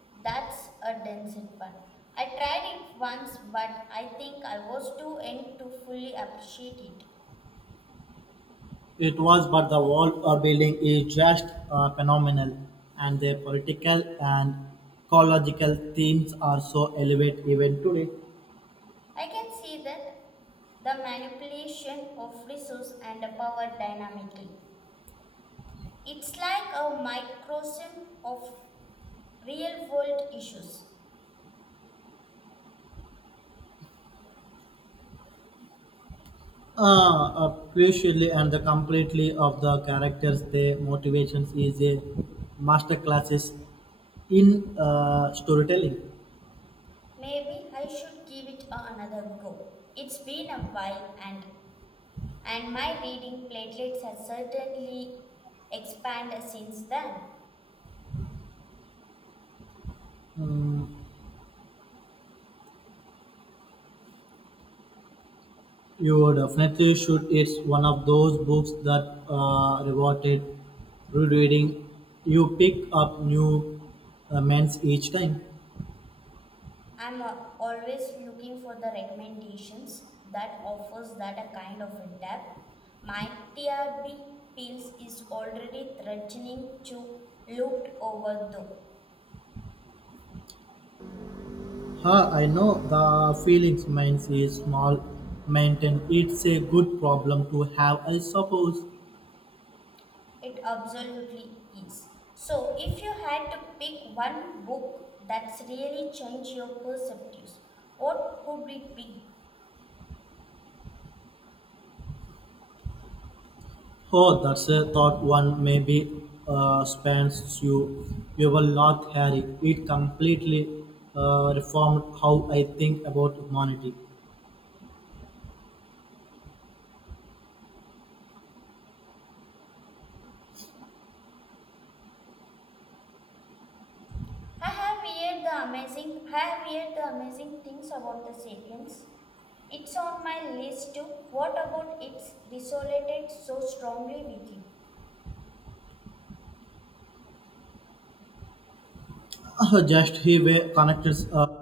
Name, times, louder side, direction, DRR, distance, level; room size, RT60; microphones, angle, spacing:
voice 1, 0.0-1.8 2.1-6.9 19.2-20.3 20.8-24.7 26.0-28.6 29.4-30.8 47.2-51.6 52.4-55.2 55.7-57.4 77.0-82.6 83.0-87.2 87.5-88.8 100.4-102.1 102.4-107.6 108.0-109.2 134.6-139.1 139.7-144.7, equal, 5° left, 4 dB, 7.8 m, -36 dB
voice 2, 9.0-11.4 11.7-12.5 13.0-14.5 15.1-18.1 36.8-42.0 42.6-43.5 44.3-46.0 58.1-58.3 60.4-60.9 66.0-70.4 71.1-71.7 72.3-73.6 74.3-75.4 92.0-95.0 95.5-98.7 114.1-116.1 116.5-120.7 121.1-123.9 149.6-151.5, right 2 dB, 50° right, 13 dB, 1.2 m, -22 dB
sound 1, 91.0-96.8, right 2 dB, 30° right, 1.3 m, -40 dB
26.0 x 20.5 x 6.9 m, 0.78 s
wide cardioid pair, 45°, 12 cm